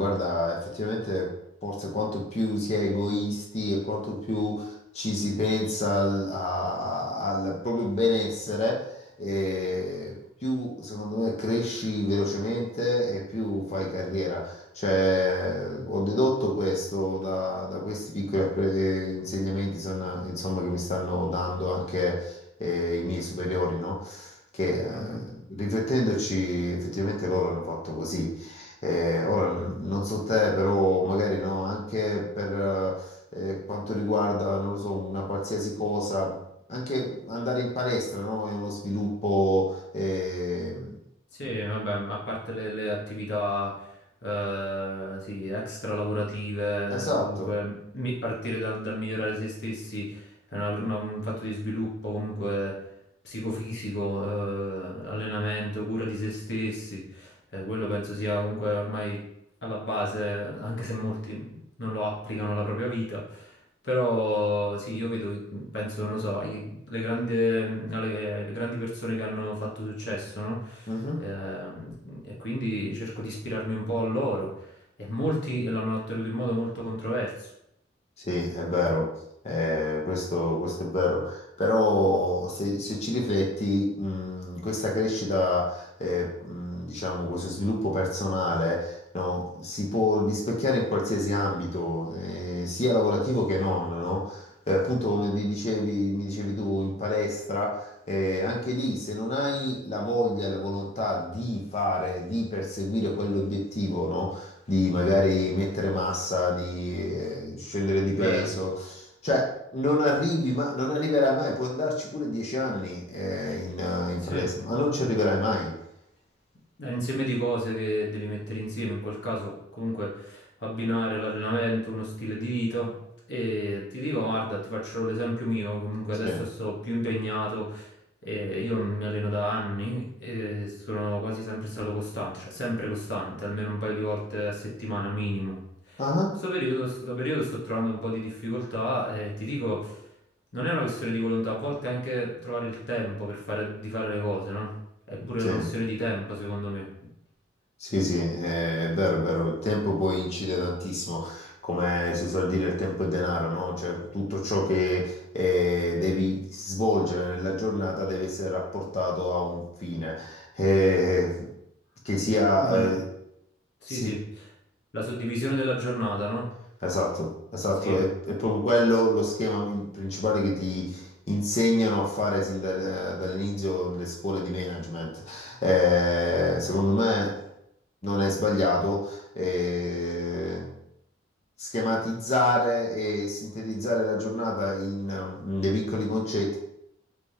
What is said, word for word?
Guarda, effettivamente forse quanto più si è egoisti e quanto più ci si pensa al, a- al proprio benessere, eh, più secondo me cresci velocemente e più fai carriera. Cioè, ho dedotto questo da, da questi piccoli appre- insegnamenti insomma, insomma, che mi stanno dando anche eh, i miei superiori, no? Che eh, riflettendoci effettivamente loro hanno fatto così. Eh, ora, non so te, però magari no, anche per eh, quanto riguarda, non lo so, una qualsiasi cosa, anche andare in palestra, no? È uno sviluppo, eh, Sì, vabbè, ma a parte le, le attività eh, sì, extra lavorative, esatto. comunque mi- partire dal, dal migliorare se stessi è una- una- un fatto di sviluppo comunque psicofisico, eh, allenamento, cura di se stessi, eh, quello penso sia comunque ormai alla base, anche se molti non lo applicano alla propria vita. Però sì, io vedo, penso, non lo so, ai- le grandi, alle, le grandi persone che hanno fatto successo, no? Mhm. Ehm, e quindi cerco di ispirarmi un po' a loro e molti l'hanno ottenuto in modo molto controverso. Sì, è vero, eh, questo, questo è vero, però se, se ci rifletti, mh, questa crescita, eh, mh, diciamo, questo sviluppo personale, no, si può rispecchiare in qualsiasi ambito, eh, sia lavorativo che non, no? Eh, appunto, come mi dicevi, mi dicevi tu in palestra, eh, anche lì, se non hai la voglia e la volontà di fare, di perseguire quell'obiettivo, no? Di magari mettere massa, di eh, scendere di Vero? peso, cioè non arrivi, ma non arriverai mai, puoi andarci pure dieci anni eh, in, eh, in Sì. palestra, ma non ci arriverai mai. È un insieme di cose che devi mettere insieme, in quel caso comunque abbinare l'allenamento, uno stile di vita e ti dico, guarda, ti faccio l'esempio mio, comunque Sì, adesso sto più impegnato e io mi alleno da anni e sono quasi sempre stato costante, cioè sempre costante, almeno un paio di volte a settimana minimo. ah, Questo periodo, questo periodo sto trovando un po' di difficoltà e ti dico, non è una questione di volontà, a volte anche trovare il tempo per fare, di fare le cose, no? È pure una sì. questione di tempo, secondo me. Sì, sì, è vero, è vero, il tempo poi incide tantissimo, come si suol dire, il tempo è denaro, no? Cioè tutto ciò che eh, devi svolgere nella giornata deve essere rapportato a un fine, Eh, che sia... Mm, eh, sì, sì, sì, la suddivisione della giornata, no? esatto, esatto, Sì, è, è proprio quello lo schema principale che ti insegnano a fare sin dal- dall'inizio nelle scuole di management. Eh, secondo me non è sbagliato eh, schematizzare e sintetizzare la giornata in, in dei piccoli concetti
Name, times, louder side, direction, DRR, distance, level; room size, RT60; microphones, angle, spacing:
voice 1, 0.0-1.3 1.6-8.9 9.2-36.4 36.7-40.9 46.9-47.5 70.9-71.2 78.2-79.1 79.4-115.7 126.2-126.4 136.0-136.4 145.4-145.7 147.8-161.5 162.0-163.0 163.9-164.1 166.8-177.4 178.0-180.7 181.6-186.6, left 1 dB, 35° left, -1 dB, 0.6 m, -27 dB
voice 2, 41.3-43.9 44.2-52.7 53.2-59.2 59.6-61.5 61.8-63.6 63.8-70.9 71.2-74.7 75.0-77.5 108.1-108.5 114.2-114.5 116.8-122.9 123.3-127.9 128.2-135.6 135.9-136.0 136.4-140.0 140.5-144.7 145.1-146.9 162.6-162.9 163.8-164.5 164.9-166.5 167.8-168.0, equal, 65° left, -3 dB, 0.9 m, -30 dB
3.3 x 3.3 x 2.7 m, 0.77 s
head